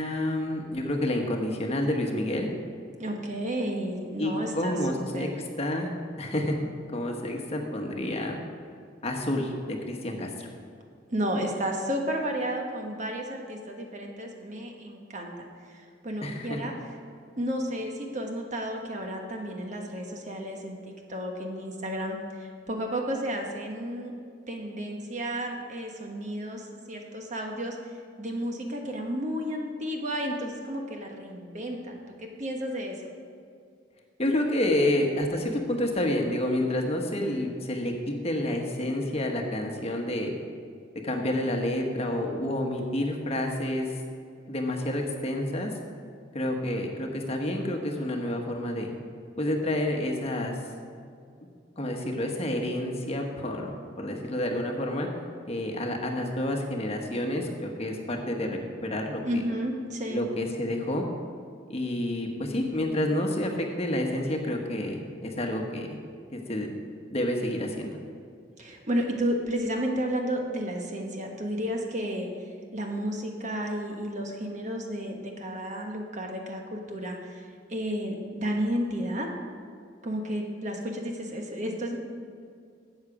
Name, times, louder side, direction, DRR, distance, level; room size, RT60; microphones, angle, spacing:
voice 1, 0.0-2.5 4.2-5.3 5.6-5.9 6.2-6.6 6.9-8.4 9.0-10.5 16.2-16.6 34.2-40.3 41.0-43.9 44.5-45.7 46.3-48.9 49.4-50.6 51.8-55.1 55.5-59.4 60.1-61.0 61.7-66.0 66.3-66.7 67.1-68.0, left 1 dB, 35° left, 2 dB, 1.1 m, -29 dB
voice 2, 3.0-5.3 11.1-16.7 17.4-20.8 21.1-24.1 24.5-27.8 28.2-33.0 59.2-60.2 68.6-72.3 72.7-79.3 80.0-82.0, equal, 40° right, 2 dB, 1.3 m, -32 dB
12.0 x 8.1 x 4.9 m, 2.3 s
head